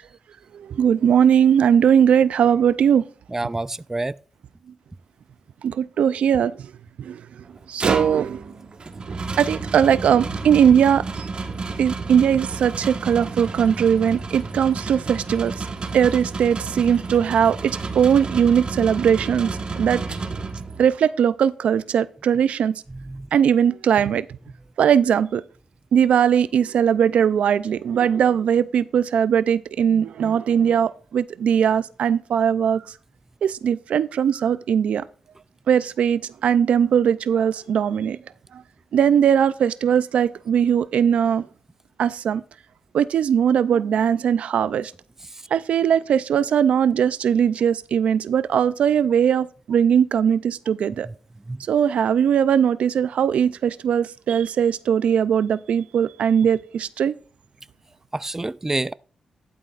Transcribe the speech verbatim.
Good morning. I'm doing great. How about you? Yeah, I'm also great. Good to hear. So, I think uh, like um, in India, in, India is such a colorful country when it comes to festivals. Every state seems to have its own unique celebrations that reflect local culture, traditions, and even climate. For example, Diwali is celebrated widely, but the way people celebrate it in North India with diyas and fireworks is different from South India, where sweets and temple rituals dominate. Then there are festivals like Bihu in uh, Assam, which is more about dance and harvest. I feel like festivals are not just religious events but also a way of bringing communities together. So, have you ever noticed how each festival tells a story about the people and their history? Absolutely.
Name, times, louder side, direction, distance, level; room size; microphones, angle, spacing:
voice 1, 0.5-3.0 5.6-6.5 7.0-7.2 7.7-8.4 9.4-11.3 11.8-15.5 15.9-20.0 20.8-22.7 23.3-24.3 24.8-25.4 25.9-32.8 33.4-35.0 35.7-38.2 38.9-41.4 42.0-42.4 42.9-44.9 45.5-51.1 51.7-57.2, right 8 dB, 85° right, 0.4 m, -19 dB
voice 2, 3.3-4.1 22.9-23.3 51.0-51.1 51.5-51.6 58.1-58.9, right 2 dB, 20° right, 0.4 m, -28 dB
sound 1, 7.5-20.9, right 4 dB, 50° right, 1.4 m, -30 dB
12.5 x 11.0 x 2.5 m
cardioid pair, 60°, 2 cm